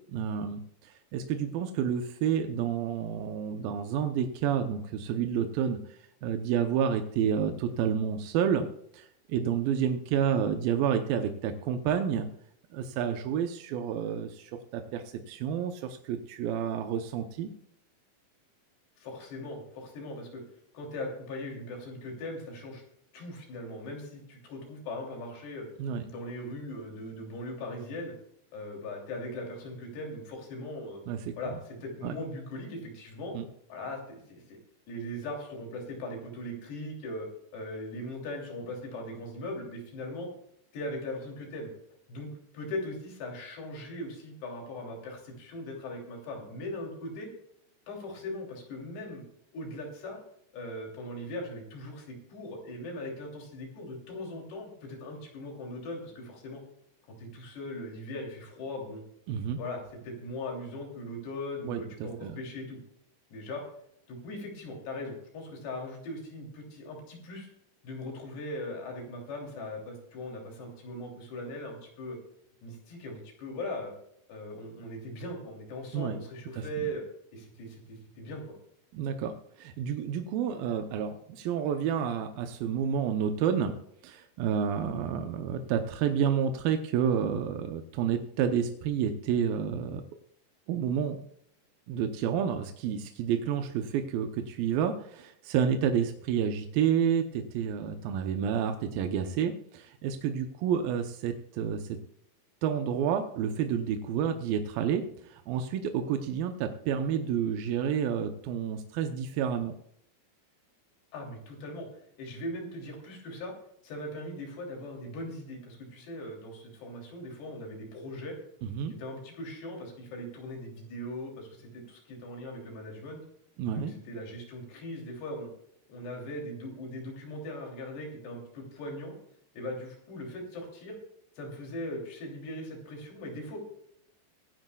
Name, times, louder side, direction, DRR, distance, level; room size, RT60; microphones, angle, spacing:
voice 1, 0.1-8.7 8.9-12.3 12.7-17.5 25.8-26.0 31.1-31.2 32.0-32.1 33.3-33.4 59.3-59.6 61.6-62.3 75.9-76.2 76.6-76.9 78.9-83.7 84.0-90.0 90.7-91.3 91.9-102.0 102.6-109.7 118.6-118.9 123.6-123.9, right 8 dB, 75° right, 6 dB, 2.2 m, -30 dB
voice 2, 19.0-20.4 20.7-22.8 23.1-25.7 26.1-28.2 28.5-31.0 31.4-33.4 33.7-34.6 34.9-37.3 37.5-40.3 40.7-41.7 42.1-47.3 47.9-49.2 49.5-50.2 50.5-56.6 57.2-59.0 59.6-62.8 63.3-63.6 64.1-67.5 67.8-72.2 72.6-73.9 74.3-77.0 77.3-78.4 111.1-113.5 113.8-118.4 118.9-123.2 123.7-125.5 125.9-129.2 129.6-131.0 131.4-133.6, left 1 dB, 70° left, 0 dB, 5.1 m, -39 dB
24.0 x 11.0 x 2.3 m, 0.72 s
omnidirectional pair, 5.0 m